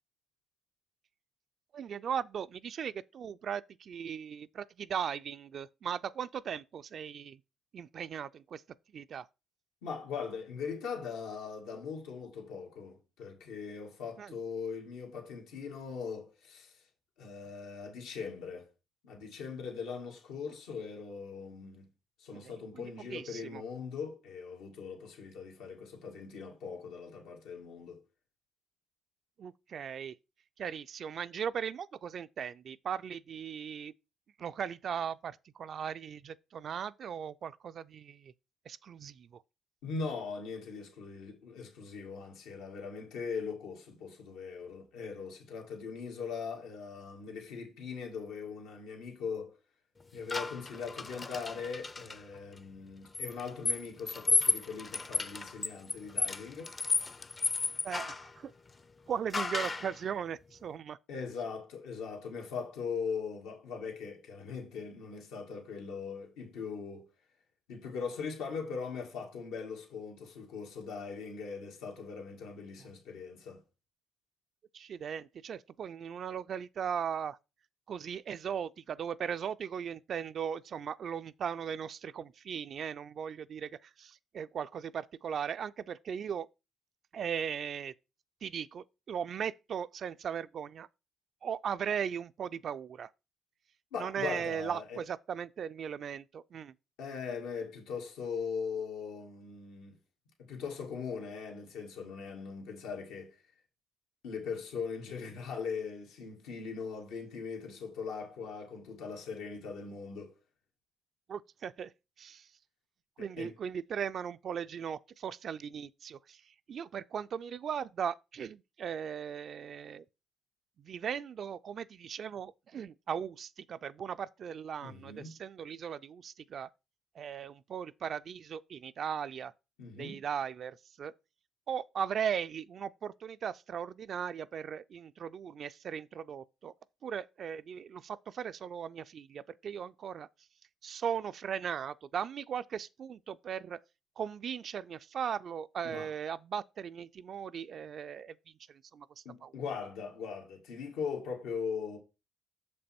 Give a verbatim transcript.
Quindi Edoardo, mi dicevi che tu pratichi, pratichi diving, ma da quanto tempo sei impegnato in questa attività? Ma guarda, in verità da, da molto molto poco, perché ho Eh, fatto il mio patentino eh, a dicembre. A dicembre dell'anno scorso ero, sono stato ok, un po' quindi in giro per il pochissimo. mondo e ho avuto la possibilità di fare questo patentino a poco dall'altra parte del mondo. Ok, chiarissimo. Ma in giro per il mondo cosa intendi? Parli di località particolari gettonate o qualcosa di esclusivo? No, niente di esclu- esclusivo, anzi era veramente low cost il posto dove ero. ero. Si tratta di un'isola eh, nelle Filippine dove un mio amico mi aveva consigliato di andare ehm, e un altro mio amico si è trasferito lì per fare l'insegnante di diving. Eh, quale migliore occasione, insomma. Esatto, esatto, mi ha fatto, va- vabbè che chiaramente non è stato quello il più, il più grosso risparmio, però mi ha fatto un bello sconto sul corso diving ed è stata veramente una bellissima esperienza. Accidenti, certo, poi in una località così esotica, dove per esotico io intendo, insomma, lontano dai nostri confini, eh, non voglio dire che è qualcosa di particolare, anche perché io, eh, ti dico, lo ammetto senza vergogna, ho- avrei un po' di paura. Ma Non è guarda, l'acqua è, esattamente il mio elemento. Mm. è- è piuttosto, mm, è piuttosto comune, eh, nel senso non è non pensare che le persone in generale si infilino a venti metri sotto l'acqua con tutta la serenità del mondo. Ok. E- Quindi, e- quindi tremano un po' le ginocchia, forse all'inizio. Io per quanto mi riguarda, eh, vivendo, come ti dicevo, a Ustica per buona parte dell'anno ed Mhm, essendo l'isola di Ustica eh, un po' il paradiso in Italia dei mhm. divers, o avrei un'opportunità straordinaria per introdurmi, essere introdotto. Eppure eh, di- l'ho fatto fare solo a mia figlia perché io ancora sono frenato. Dammi qualche spunto per convincermi a farlo, Ma eh, abbattere i miei timori eh, e vincere insomma questa paura. guarda, guarda, ti dico proprio.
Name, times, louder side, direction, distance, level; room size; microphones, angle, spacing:
voice 1, 1.7-7.4 7.7-8.6 8.9-9.3 14.2-14.4 22.3-22.4 22.7-23.6 29.4-30.2 30.6-33.9 34.4-38.3 38.7-39.4 57.8-58.5 59.1-61.0 74.7-77.4 77.9-86.5 87.1-87.9 88.4-90.9 91.4-93.1 94.0-96.7 111.3-111.9 112.2-112.5 113.2-120.0 120.8-126.7 127.1-129.5 130.0-131.1 131.7-136.7 137.0-140.3 140.8-143.8 144.2-148.3 148.7-149.1 149.4-149.5, right 8 dB, 55° right, 0.3 m, -38 dB
voice 2, 9.8-16.8 17.2-18.7 19.0-21.9 22.2-28.0 39.8-49.6 50.1-56.7 61.1-67.1 67.7-73.6 93.9-95.0 97.0-100.0 100.4-103.4 104.2-110.3 113.2-113.6 124.8-125.3 129.8-130.2 145.8-146.1 149.3-152.0, left 5 dB, 90° left, 1.9 m, -40 dB
sound 1, 50.3-52.2 53.1-58.3 59.3-60.0, left 3 dB, 30° left, 0.5 m, -33 dB
6.6 x 5.3 x 4.3 m
cardioid pair, 85°, 0 cm